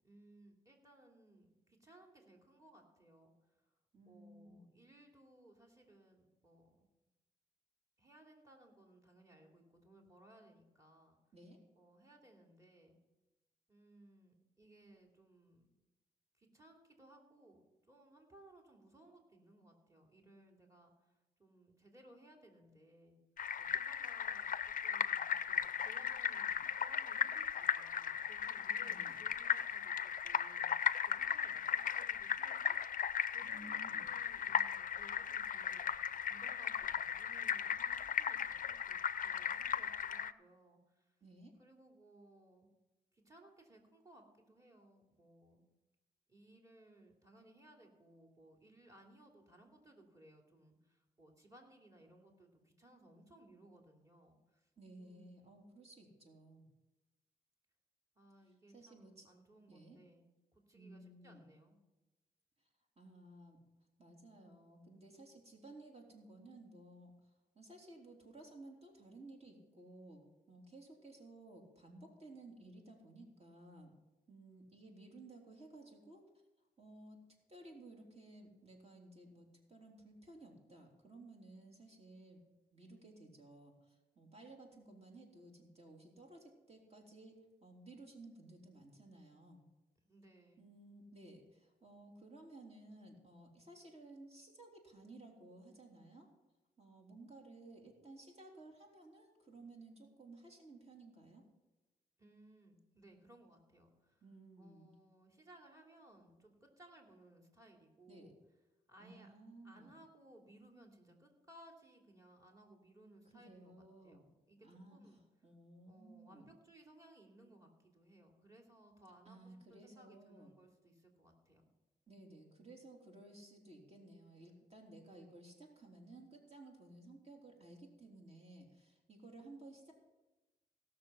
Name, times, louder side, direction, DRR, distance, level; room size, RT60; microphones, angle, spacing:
voice 1, 0.0-3.3 4.0-6.9 8.0-11.2 11.7-13.0 13.7-15.7 16.4-21.1 21.4-23.2 23.6-33.8 34.0-41.1 41.6-42.7 43.1-45.7 46.3-54.7 55.0-55.5 58.1-61.8 90.0-90.7 102.2-104.2 104.6-108.3 108.9-109.3 109.6-115.2 115.9-121.7, right 1 dB, 20° right, 1 dB, 3.0 m, -63 dB
voice 2, 3.9-4.6 11.3-11.6 28.9-29.1 33.4-34.1 41.2-41.5 54.8-56.7 58.7-59.3 59.7-60.0 60.7-61.4 63.0-63.6 64.0-67.1 67.5-73.9 74.3-76.2 76.8-77.2 77.5-82.4 82.7-87.3 87.6-89.6 90.6-96.3 96.8-101.4 104.2-104.9 108.1-108.3 109.0-109.9 113.3-114.3 114.6-116.4 119.2-120.5 122.1-129.9, right 2 dB, 40° right, 0 dB, 3.3 m, -56 dB
sound 1, 23.4-40.3, left 8 dB, 55° left, 0.5 m, -37 dB
17.0 x 6.8 x 5.8 m, 1.1 s
cardioid pair, 65°, 17 cm